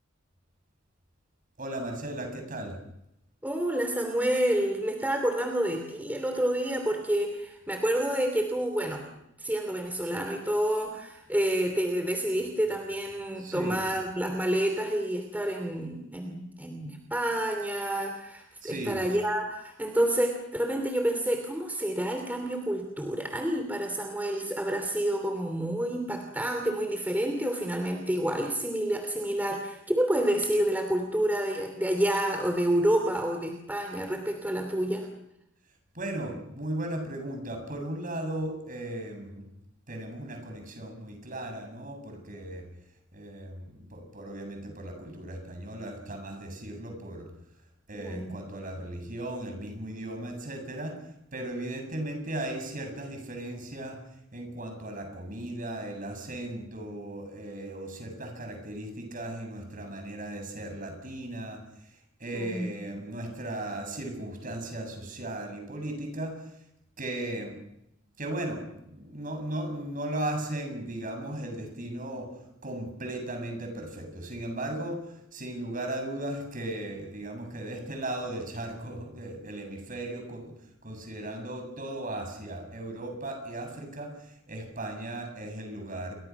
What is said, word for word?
Hola Marcela, ¿qué tal? Hola Samuel, me estaba acordando de ti el otro día porque me acuerdo de que tú, bueno, siendo venezolano y todo, eh, te decidiste también Sí, tomar las maletas y estar en, en- en España, estar allá. sí. Entonces, de repente yo pensé, ¿cómo será el cambio cultural para Samuel? ¿Habrá sido como muy impactante, muy diferente o finalmente igual, similar, similar? ¿Qué me puedes decir de la cultura de, de allá o de Europa o de España respecto a la tuya? Bueno, muy buena pregunta. Por un lado, eh, tenemos una conexión muy clara, ¿no? Porque, eh, por, por obviamente por la cultura española, está más decirlo por, eh, en cuanto a Mm, la religión, el mismo idioma, etcétera. Pero evidentemente hay ciertas diferencias en cuanto a la comida, el acento, eh, o ciertas características en nuestra manera de ser latina, eh, mm, nuestra circunstancia social y política, que, que bueno, no, no, no lo hacen, digamos, el destino completamente perfecto. Sin embargo, sin lugar a dudas que, digamos, que de este lado del charco, de- del hemisferio, co- considerando todo Asia, Europa y África, España es el lugar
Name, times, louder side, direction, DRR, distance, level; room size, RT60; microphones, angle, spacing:
voice 1, 1.6-2.8 13.4-13.8 18.6-19.0 35.9-39.5 39.9-42.7 43.1-47.3 47.9-51.0 51.3-54.0 54.3-61.6 62.2-66.4 67.0-67.6 68.2-80.5 80.8-86.1, right 1 dB, 45° right, 5 dB, 7.6 m, -36 dB
voice 2, 3.4-9.1 9.4-35.1 48.0-48.3 62.3-62.7, right 1 dB, 10° right, 4 dB, 2.9 m, -29 dB
29.5 x 24.0 x 6.0 m, 0.82 s
head